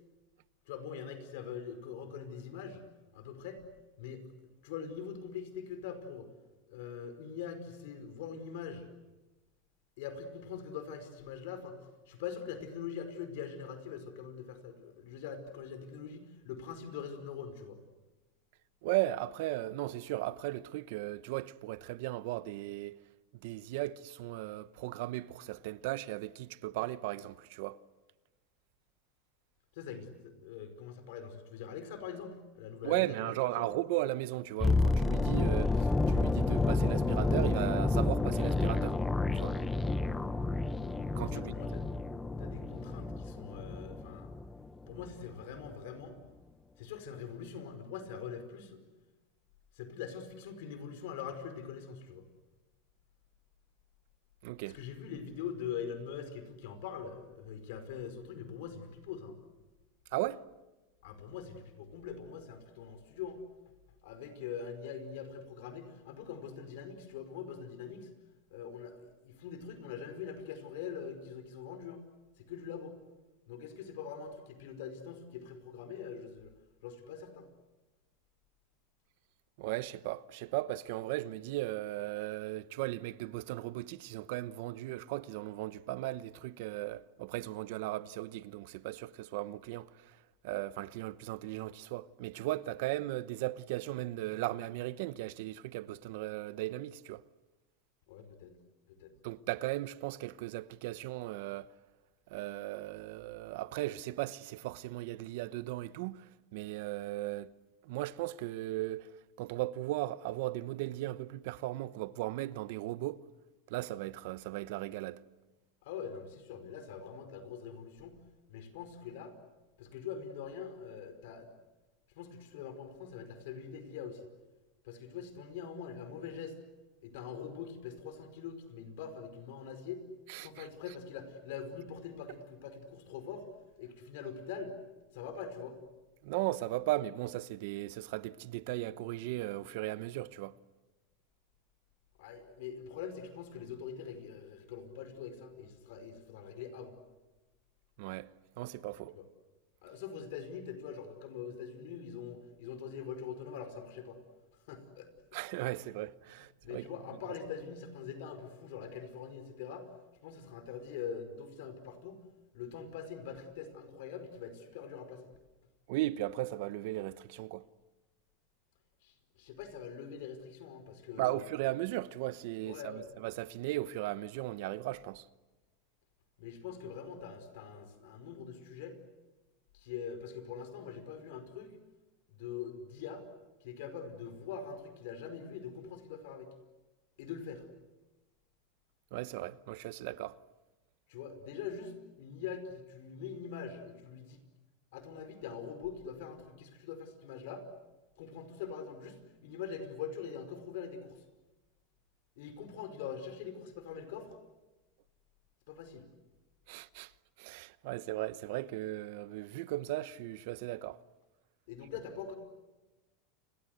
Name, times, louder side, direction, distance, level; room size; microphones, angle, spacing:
voice 1, 0.7-2.8 3.1-3.6 4.0-6.3 6.7-8.9 10.0-11.8 12.1-17.8 29.7-33.8 41.1-41.9 42.4-44.3 44.9-46.2 46.8-48.8 49.7-52.2 54.6-59.4 61.0-63.4 64.0-68.1 68.5-72.0 72.4-73.0 73.5-76.5 76.8-77.5 98.1-98.5 98.9-99.1 115.8-118.2 118.5-119.3 119.8-121.5 122.1-124.2 124.8-126.6 127.0-130.0 130.4-133.4 133.8-134.8 135.1-135.8 142.2-146.9 149.1-149.2 149.8-154.2 154.7-155.1 156.6-159.9 160.2-162.2 162.5-165.3 169.0-171.4 172.6-173.1 176.4-179.0 179.7-181.7 182.3-183.2 183.6-186.5 187.2-187.7 191.1-194.4 194.9-197.6 198.2-201.2 202.4-204.4 205.7-206.0 211.7-212.3, left 7 dB, 75° left, 4.9 m, -43 dB
voice 2, 18.8-23.0 23.4-27.8 32.8-39.0 39.3-39.6 41.2-41.5 54.4-54.8 60.1-60.4 79.6-90.2 90.4-97.2 99.2-101.7 102.3-107.5 107.8-113.2 113.7-115.2 130.3-130.7 136.2-140.5 148.0-148.3 148.6-149.2 155.3-156.9 165.9-167.7 171.2-175.3 189.1-190.4 206.7-207.1 207.4-211.0, right 16 dB, 70° right, 0.9 m, -36 dB
sound 1, 34.6-44.6 44.9-45.1, left 3 dB, 15° left, 1.1 m, -30 dB
29.5 x 24.0 x 8.1 m
supercardioid pair, 120°, 0 cm